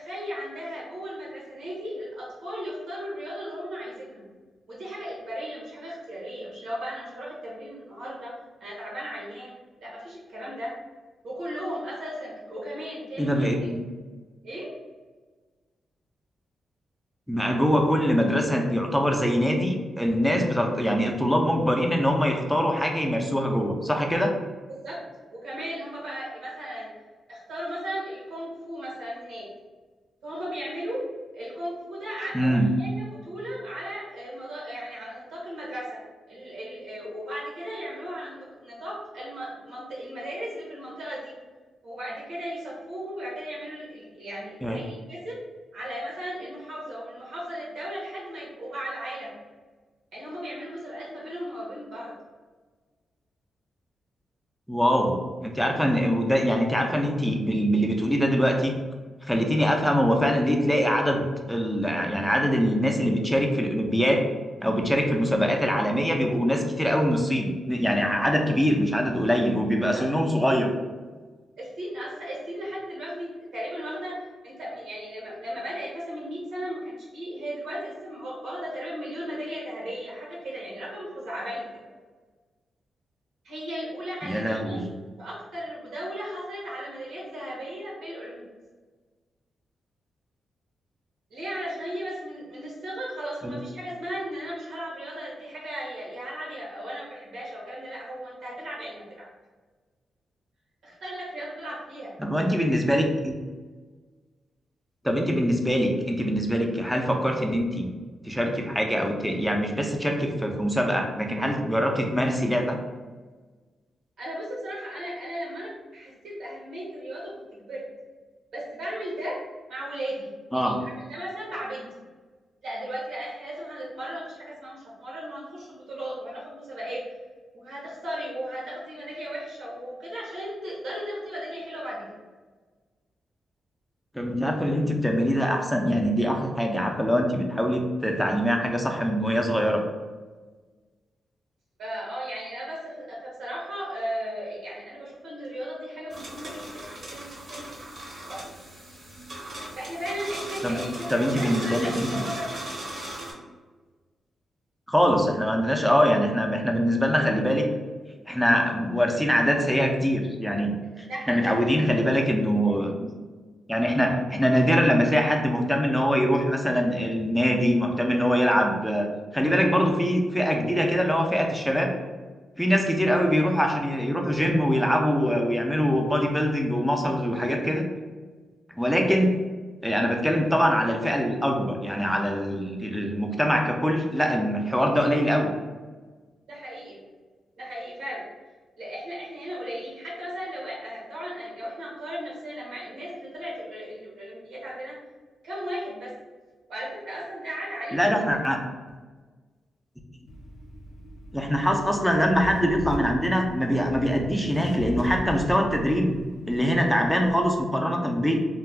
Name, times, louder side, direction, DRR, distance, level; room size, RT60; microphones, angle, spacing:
voice 1, 0.0-4.3 4.7-8.3 8.6-10.7 11.2-13.5 14.4-14.7 24.7-25.0 25.3-26.9 27.3-29.5 30.2-31.0 31.3-36.0 36.3-41.3 41.8-45.4 45.7-49.4 50.1-52.1 69.9-70.0 71.6-74.1 74.4-81.7 83.4-84.8 85.2-88.4 91.3-99.3 100.8-102.1 114.2-117.8 118.5-119.4 119.7-121.9 122.6-127.0 127.5-132.0 141.8-143.1 143.4-147.7 148.2-148.4 149.8-152.6 161.1-161.6 186.5-187.0 187.6-188.3 188.8-194.9 195.4-196.1 196.7-198.1, equal, 80° right, -5 dB, 0.9 m, -36 dB
voice 2, 13.2-13.8 17.3-24.4 32.3-32.7 44.6-44.8 54.7-58.7 59.2-64.2 64.6-70.7 84.2-84.9 93.4-93.5 102.2-103.4 105.0-107.9 108.2-112.8 120.5-120.8 134.1-139.9 150.6-150.8 151.1-152.3 154.9-157.7 158.3-163.1 163.7-171.9 172.6-177.9 178.8-179.4 179.8-185.5 197.9-198.6 201.3-206.2 206.5-208.4, equal, ahead, 2 dB, 0.3 m, -23 dB
sound 1, 146.1-153.3, right 1 dB, 45° right, 0.6 m, -38 dB
Accelerating revving vroom, 200.3-207.6, left 1 dB, 70° left, 0.4 m, -39 dB
2.3 x 2.2 x 3.3 m, 1.4 s
wide cardioid pair, 150°, 0 cm